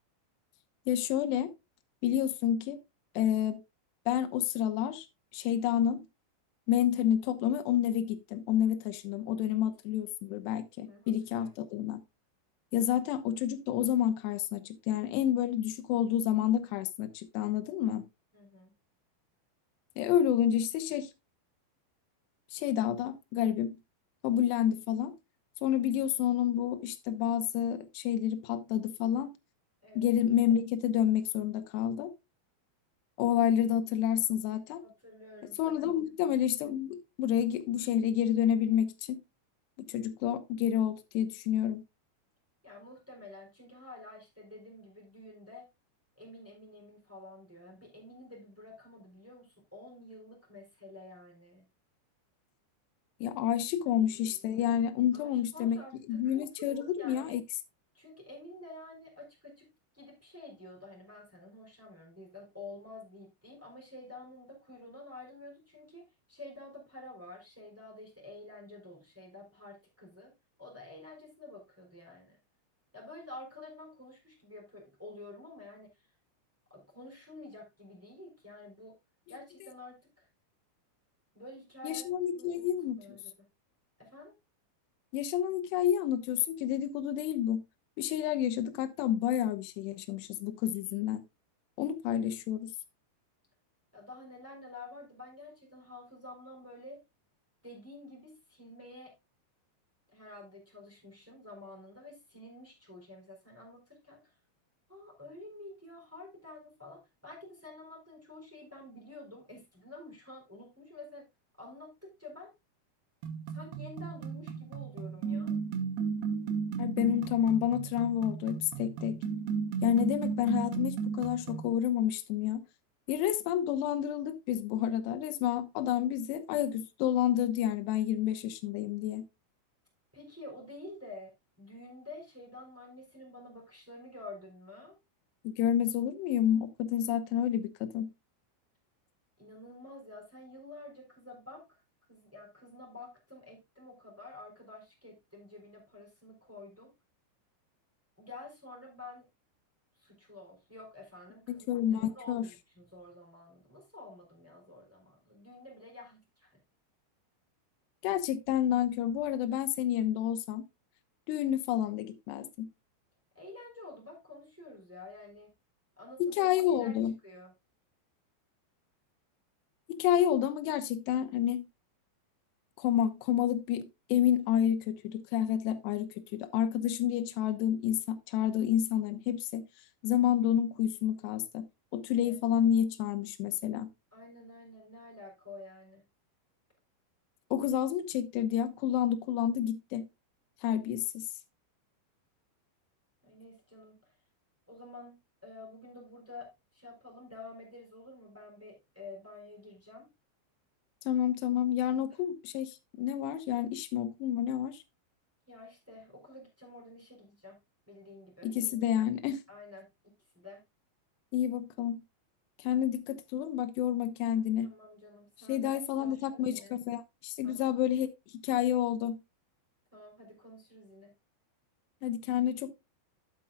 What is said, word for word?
Ya şöyle, biliyorsun ki e, ben o sıralar Şeyda'nın mentalini toplamaya onun eve gittim. Onun eve taşındım. O dönemi hatırlıyorsundur belki. Hı Bir hı. iki haftalığına. Ya zaten o çocuk da o zaman karşısına çıktı. Yani en böyle düşük olduğu zamanda karşısına çıktı, anladın mı? Hı hı. E öyle olunca işte şey Şeyda da garibim kabullendi falan. Sonra biliyorsun onun bu işte bazı şeyleri patladı falan. Evet. Geri memlekete dönmek zorunda kaldı. O olayları da hatırlarsın zaten. E Hatırlıyorum Sonra da tabii. muhtemelen işte buraya bu şehre geri dönebilmek için bu çocukla geri oldu diye düşünüyorum. Yani muhtemelen çünkü hala işte dediğim gibi düğünde emin emin emin falan diyor. Yani bir emini de bir bırakamadı biliyor musun? On yıllık mesele yani. Ya aşık olmuş işte. Yani unutamamış Aşk demek ki. zaten Düğüne çağrılır mı ya yani ex? çünkü Emin de yani açık açık gidip şey diyordu hani ben senden hoşlanmıyorum bizden olmaz deyip deyip ama Şeyda'nın da kuyruğundan ayrılmıyordu çünkü Şeyda'da para var Şeyda'da işte eğlence dolu Şeyda parti kızı o da eğlencesine bakıyordu yani. Ya böyle de arkalarından konuşmuş gibi yapıyor, oluyorum ama yani konuşulmayacak gibi değil ki yani bu Bir de gerçekten artık böyle hikayeler yaşanan hikayeyi duyulması beni anlatıyorsun. üzüldü. Efendim? Yaşanan hikayeyi anlatıyorsun ki dedikodu değil bu. Bir şeyler yaşadık, hatta bayağı bir şey yaşamışız bu kız yüzünden. Onu paylaşıyoruz. Ya daha neler neler vardı. Ben gerçekten hafızamdan böyle dediğin gibi silmeye herhalde çalışmışım zamanında ve silinmiş çoğu şey. Mesela sen anlatırken aa öyle miydi ya harbiden mi falan. Belki de senin anlattığın çoğu şeyi ben biliyordum eskiden ama şu an unutmuşum. Ve sen anlattıkça ben sanki yeniden duymuş gibi oluyorum ya. Ay ben unutamam. Bana travma oldu hepsi tek tek. Yani ne demek, ben hayatımda hiç bu kadar şoka uğramamıştım ya. Bir resmen dolandırıldık biz bu arada. Resmen adam bizi ayaküstü dolandırdı yani, ben yirmi beş yaşındayım diye. Peki o değil de düğünde Şeyda'nın annesinin bana bakışlarını gördün mü? Görmez olur muyum? O kadın zaten öyle bir kadın. İnanılmaz ya. Sen yıllarca kıza bak. Kız, ya kızına baktım ettim o kadar. Arkadaşlık ettim. Cebine parasını koydum. Gel sonra ben suçlu ol. Yok efendim kızın Nankör, annesinin olduğu nankör. için zor zamanında. Nasıl olmadım ya zor zamanda? Düğüne bile geldik yani. Gerçekten nankör. Bu arada ben senin yerinde olsam düğünü falan da gitmezdim. Eğlence oldu. Bak konuşuyoruz ya. Yani anlatılacak Hikaye şeyler oldu. çıkıyor. Hikaye oldu ama gerçekten hani koma, komalık bir evin ayrı kötüydü. Kıyafetler ayrı kötüydü. Arkadaşım diye çağırdığım insan, çağırdığı insanların hepsi zamanda onun kuyusunu kazdı. O Tülay'ı Evet. falan niye çağırmış mesela? Aynen aynen. Ne alaka o yani? O kız az mı çektirdi ya? Kullandı kullandı gitti. Terbiyesiz. Ay neyse canım. O zaman e, bugün de burada şey yapalım, devam ederiz olur mu? Ben bir e, banyoya gireceğim. Tamam tamam. Yarın okul şey ne var? Yarın iş mi okul mu ne var? Ya işte okula gideceğim, oradan işe gideceğim. Bildiğin gibi. İkisi de yani. Aynen, ikisi de. İyi bakalım. Kendine dikkat et, olur mu? Bak yorma kendini. Tamam canım, sen Şeydayı de falan da takma konuşuruz hiç yine. kafaya. İşte güzel Tamam. böyle he- hikaye oldu. Tamam, hadi konuşuruz yine. Hadi kendine çok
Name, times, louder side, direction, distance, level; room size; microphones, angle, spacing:
voice 1, 0.9-1.5 2.0-2.8 3.2-3.6 4.1-5.1 5.3-6.1 6.7-12.0 12.7-18.1 20.0-21.1 22.5-23.8 24.2-25.2 25.6-29.3 30.0-32.1 33.2-34.8 35.6-39.2 39.9-41.8 53.2-55.8 56.1-57.4 81.8-83.0 85.1-87.6 88.0-91.2 91.8-92.7 116.8-119.2 119.8-122.7 123.1-129.2 135.6-138.1 151.7-152.5 158.0-160.6 161.3-162.7 166.2-167.1 169.9-171.7 172.8-179.6 180.0-181.7 181.9-183.9 187.5-190.1 190.6-191.2 201.1-204.8 208.4-209.4 211.3-212.0 212.6-214.7 215.5-218.1 218.4-219.1 222.0-222.8, left 10 dB, 80° left, 2.6 m, -29 dB
voice 2, 18.3-18.7 29.8-30.1 34.8-35.8 36.1-36.2 42.6-45.7 46.2-51.7 53.9-54.8 55.1-57.3 57.9-59.7 59.9-70.3 70.6-72.4 72.9-75.9 76.7-79.0 79.3-80.3 81.3-83.5 84.0-84.3 93.9-97.0 97.6-99.1 100.1-104.2 104.9-111.3 111.6-112.5 113.5-115.6 130.1-135.0 139.4-141.6 142.1-146.9 148.2-149.3 150.0-156.6 163.3-165.5 166.0-166.9 167.2-167.5 182.2-182.4 184.1-186.0 193.2-194.1 194.7-200.1 205.5-207.6 207.9-208.5 209.5-210.6 214.6-216.8 217.4-217.7 219.9-221.1, left 2 dB, 5° right, 2.7 m, -49 dB
sound 1, 113.2-121.7, right 6 dB, 70° right, 2.7 m, -35 dB
11.5 x 8.4 x 2.3 m
omnidirectional pair, 5.8 m